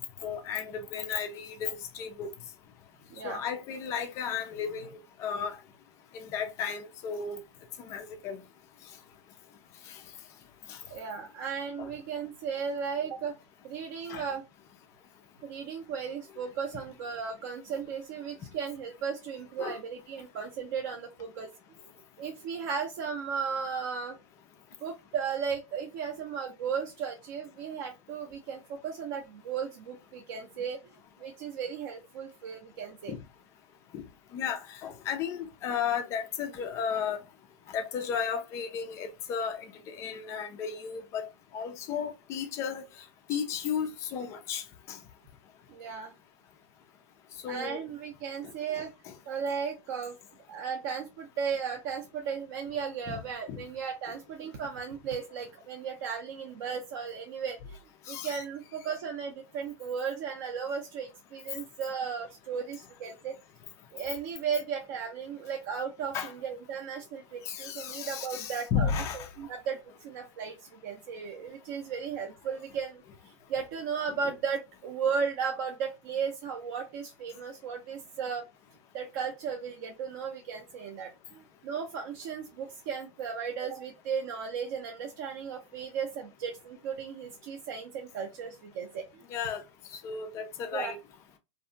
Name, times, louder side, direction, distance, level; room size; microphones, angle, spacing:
voice 1, 0.2-2.3 3.2-5.6 6.1-7.4 7.8-8.4 10.7-10.8 11.8-11.9 14.1-14.3 19.6-19.8 33.1-33.2 33.9-34.0 34.3-37.2 37.7-41.3 41.5-42.8 43.3-45.0 47.4-47.8 49.1-49.2 53.1-53.2 53.5-53.6 58.1-58.4 66.1-66.3 67.5-69.3 89.3-89.6 90.0-91.0, left 7 dB, 20° left, 0.3 m, -34 dB
voice 2, 10.9-13.3 13.6-14.4 15.4-21.5 22.2-24.2 24.8-30.8 31.2-33.1 45.7-46.1 47.5-48.9 49.3-50.2 50.5-57.8 58.1-63.3 63.9-78.4 78.9-89.2 90.7-90.9, right 6 dB, 35° right, 0.5 m, -35 dB
2.7 x 2.5 x 2.2 m
hypercardioid pair, 155°, 17 cm